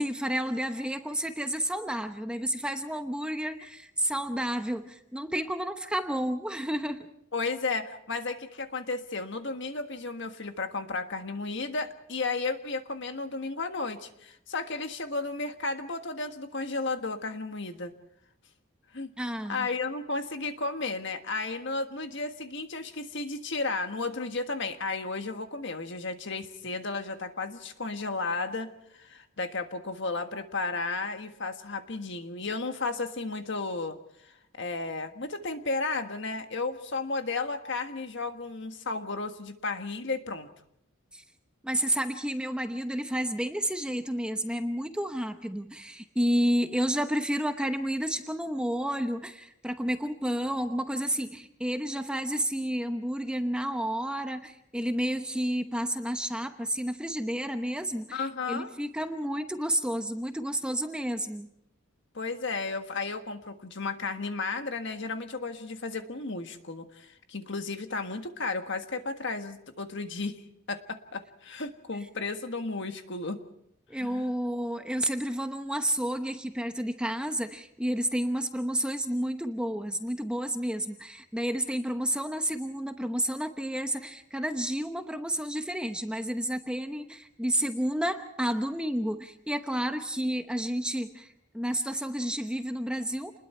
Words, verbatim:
farelo de aveia com certeza é saudável. Daí você faz um hambúrguer saudável. Não tem como não ficar bom. Pois é, mas aí o que que aconteceu? No domingo eu pedi o meu filho para comprar carne moída e aí eu ia comer no domingo à noite. Só que ele chegou no mercado e botou dentro do congelador a carne moída. Ah, Aí eu não consegui comer, né? Aí no, no dia seguinte eu esqueci de tirar. No outro dia também. Aí hoje eu vou comer. Hoje eu já tirei cedo, ela já tá quase descongelada. Daqui a pouco eu vou lá preparar e faço rapidinho. E eu não faço assim muito, é, muito temperado, né? Eu só modelo a carne, jogo um sal grosso de parrilha e pronto. mas você sabe que meu marido ele faz bem desse jeito mesmo, é muito rápido. E eu já prefiro a carne moída tipo no molho, para comer com pão, alguma coisa assim. Ele já faz esse hambúrguer na hora, ele meio que passa na chapa, assim, na frigideira mesmo. Ele Aham. fica muito gostoso, muito gostoso mesmo. Pois é, eu- aí eu compro de uma carne magra, né? Geralmente eu gosto de fazer com músculo, que inclusive tá muito caro, eu quase caí para trás outro dia com o preço do músculo. Eu, eu sempre vou num açougue aqui perto de casa e eles têm umas promoções muito boas, muito boas mesmo. Daí eles têm promoção na segunda, promoção na terça, cada dia uma promoção diferente, mas eles atendem de segunda a domingo. E é claro que a gente, na situação que a gente vive no Brasil,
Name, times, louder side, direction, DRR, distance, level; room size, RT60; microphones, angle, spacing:
voice 1, 0.0-7.1 19.2-19.7 41.1-41.2 41.6-61.5 73.9-93.3, right 1 dB, 5° right, 7 dB, 0.9 m, -31 dB
voice 2, 7.3-17.9 18.9-19.1 19.5-34.0 34.2-40.5 58.1-58.7 62.1-70.4 70.7-73.4 74.0-74.3, left 3 dB, 55° left, 7 dB, 1.6 m, -33 dB
28.5 x 21.0 x 4.5 m, 0.73 s
head